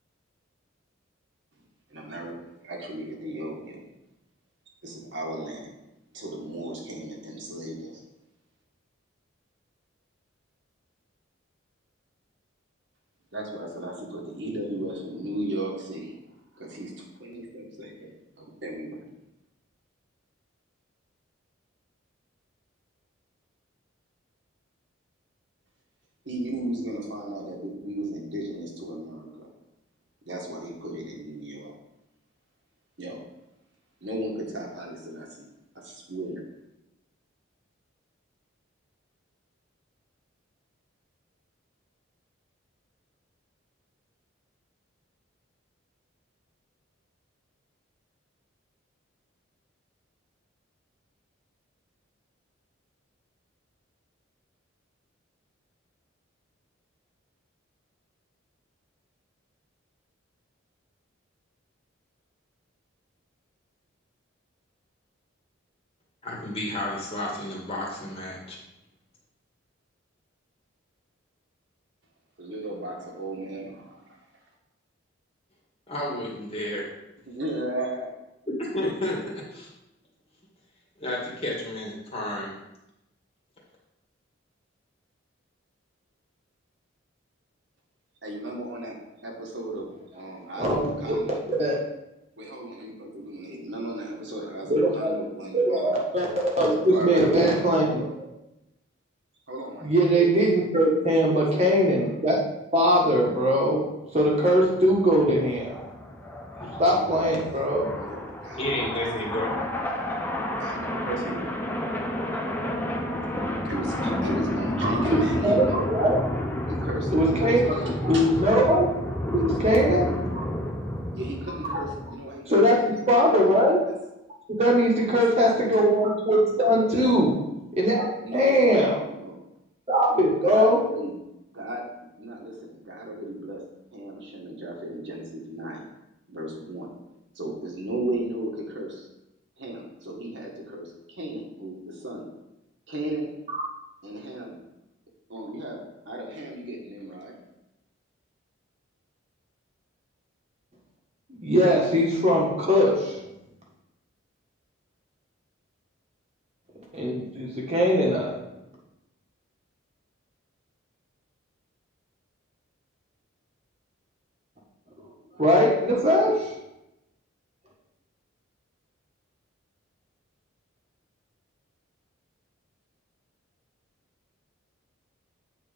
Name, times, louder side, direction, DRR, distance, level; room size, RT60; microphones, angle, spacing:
voice 1, 1.9-2.3 2.6-3.8 4.8-5.7 6.1-8.0 13.3-16.2 16.5-16.9 17.2-19.0 26.2-29.5 30.2-31.7 33.0-33.2 34.0-35.4 35.7-36.4 72.4-74.2 77.3-78.1 88.2-89.0 89.2-91.4 92.4-96.0 96.7-98.1 99.5-99.9 101.0-101.5 106.9-107.7 108.0-108.8 110.6-111.7 113.7-115.9 116.7-118.6 119.3-119.9 121.1-123.9 125.0-125.9 126.9-127.2 128.2-129.4 130.1-131.2 131.5-131.8 132.2-133.6 133.9-135.8 136.3-137.0 137.3-139.1 139.6-142.2 142.9-143.3 144.0-144.6 145.3-147.4, right 1 dB, 60° right, -1 dB, 1.5 m, -35 dB
voice 2, 66.2-68.6 75.9-76.9 78.5-79.7 81.0-82.5 108.6-109.6, left 1 dB, 30° left, -3 dB, 1.9 m, -31 dB
voice 3, 90.6-91.1 91.5-91.8 94.7-95.1 95.5-98.0 99.8-102.4 102.7-103.9 104.1-105.8 106.8-107.9 114.8-116.2 117.1-117.6 118.0-118.9 119.4-120.4 122.5-123.8 124.5-127.4 127.7-128.0 128.3-129.0 129.9-130.8 151.3-153.2 156.9-158.4 165.4-166.5, equal, 30° right, -2 dB, 1.6 m, -21 dB
sound 1, 104.6-122.1, left 1 dB, 10° left, 0.7 m, -30 dB
8.8 x 4.3 x 5.1 m, 0.90 s
head